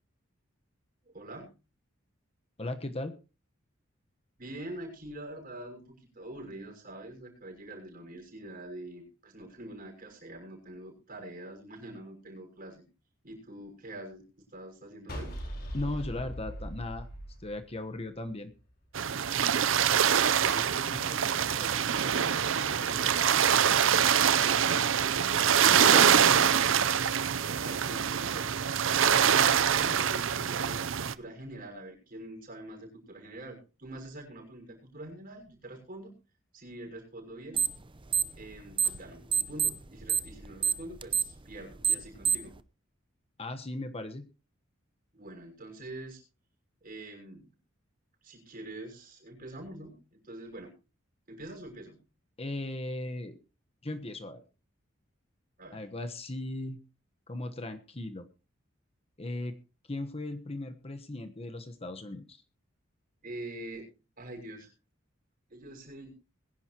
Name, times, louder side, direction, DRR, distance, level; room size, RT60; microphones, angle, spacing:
voice 1, 1.0-1.5 4.4-12.8 13.2-14.2 14.5-15.4 20.4-24.7 27.5-28.6 29.1-36.1 36.5-37.6 38.4-42.5 45.1-46.2 46.8-47.5 48.2-50.7 51.3-52.0 55.6-55.8 63.2-63.9 64.2-64.7 65.5-66.1, right 1 dB, 45° right, 3 dB, 6.4 m, -45 dB
voice 2, 2.6-3.1 15.7-17.1 17.4-18.5 25.6-26.5 43.4-44.3 52.4-53.4 53.8-54.4 55.7-56.8 57.3-58.3 59.2-59.5 59.9-62.4, left 2 dB, 30° left, 8 dB, 1.2 m, -37 dB
sound 1, 15.1-18.3, equal, 50° left, 4.3 m, -39 dB
sound 2, 18.9-31.1, right 8 dB, 70° right, 0.6 m, -25 dB
sound 3, 37.5-37.8 38.1-39.0 39.3-42.6, right 6 dB, 25° right, 0.7 m, -27 dB
22.0 x 11.0 x 3.0 m, 0.32 s
head